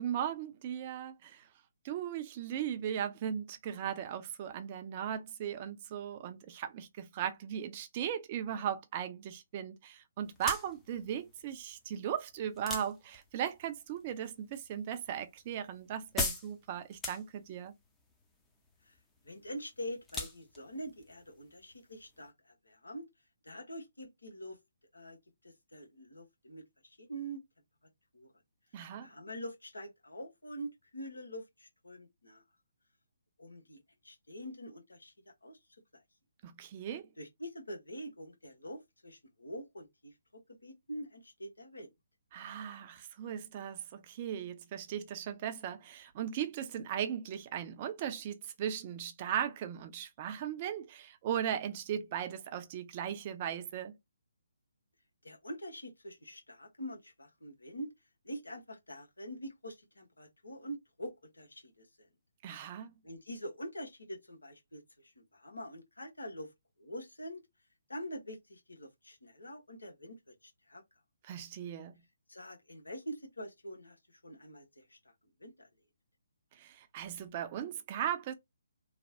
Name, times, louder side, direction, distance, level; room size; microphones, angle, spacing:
voice 1, 0.0-1.5 1.8-17.7 28.7-29.1 36.4-37.1 42.3-54.0 62.4-62.9 71.2-71.9 76.5-78.3, right 9 dB, 35° right, 0.5 m, -37 dB
sound 1, 10.2-22.3, left 3 dB, 10° left, 0.6 m, -43 dB
voice 2, 19.2-23.0 23.4-24.6 24.9-25.2 25.4-27.4 28.1-28.3 29.0-32.4 33.4-35.6 35.9-36.0 37.2-41.9 55.2-57.9 58.2-62.1 63.0-66.5 66.8-67.5 67.9-70.8 72.3-75.0 75.4-75.7, equal, 80° left, 1.0 m, -45 dB
3.1 x 2.1 x 2.6 m
figure-of-eight pair, 140°, 0 cm